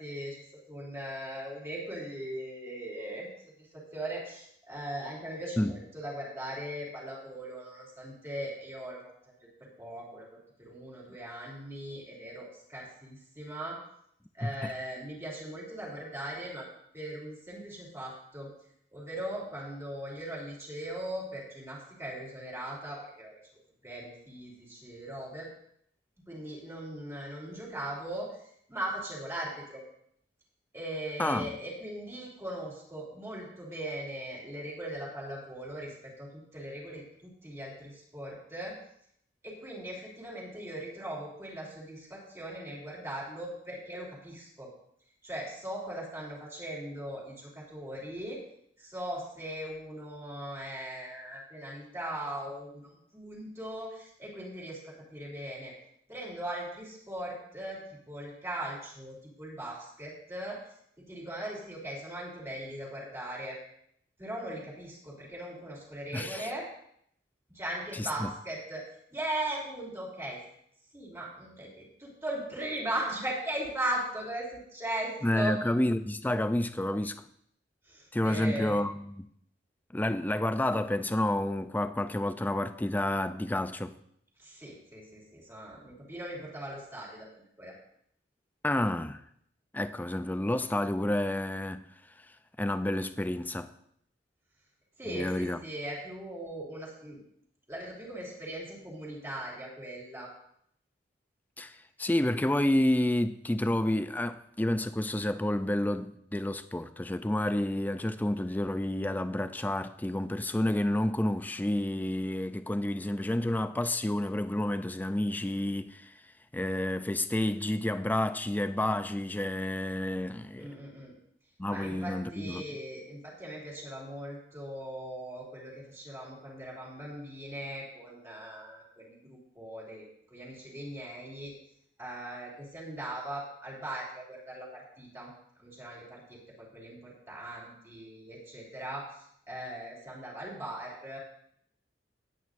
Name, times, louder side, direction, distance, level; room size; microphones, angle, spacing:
voice 1, 0.0-3.3 3.6-9.0 9.6-10.3 10.6-13.8 14.3-16.7 16.9-18.5 18.9-23.3 23.8-25.5 26.3-28.3 28.7-29.8 30.7-38.7 39.4-44.7 45.2-48.4 48.8-55.7 56.1-60.6 61.1-63.6 64.2-66.6 67.5-68.8 69.1-70.4 70.9-75.6 77.9-78.8 84.4-87.3 87.6-87.7 95.0-97.2 97.7-100.3 120.6-121.1 121.7-131.5 132.0-135.3 135.6-139.0 139.5-141.2, right 1 dB, 15° right, 3.3 m, -39 dB
voice 2, 14.4-14.7 31.2-31.5 66.1-66.5 67.9-68.3 75.2-77.3 78.1-79.3 79.9-84.0 88.6-89.2 89.7-91.9 92.6-93.7 95.1-95.6 101.6-116.1 116.5-120.7 121.6-122.7, left 1 dB, 10° left, 0.4 m, -30 dB
17.5 x 9.6 x 2.6 m
head